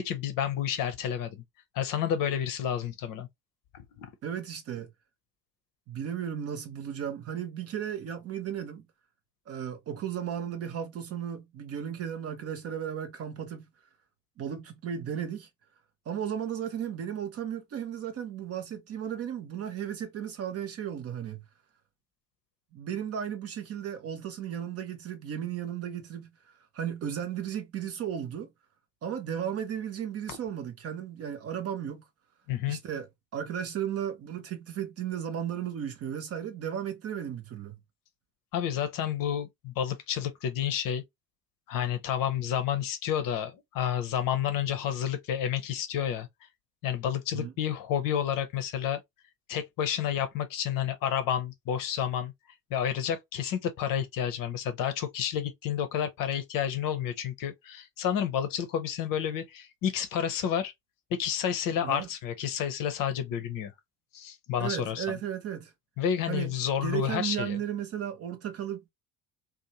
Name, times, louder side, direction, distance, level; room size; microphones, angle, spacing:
voice 1, 0.0-1.4 1.7-3.3 3.7-4.1 32.5-32.8 38.5-41.0 41.7-46.3 46.8-49.0 49.5-52.3 52.7-60.7 61.2-63.7 64.1-65.2 66.0-67.6, left 9 dB, 45° left, 0.7 m, -30 dB
voice 2, 4.2-4.9 5.9-8.8 9.5-13.6 14.4-15.5 16.1-21.4 22.7-28.5 29.0-32.0 32.7-37.8 47.3-47.5 61.8-62.1 64.6-65.7 66.3-66.5 66.8-68.9, right 9 dB, 30° right, 0.5 m, -35 dB
2.6 x 2.2 x 2.8 m
figure-of-eight pair, 60°, 49 cm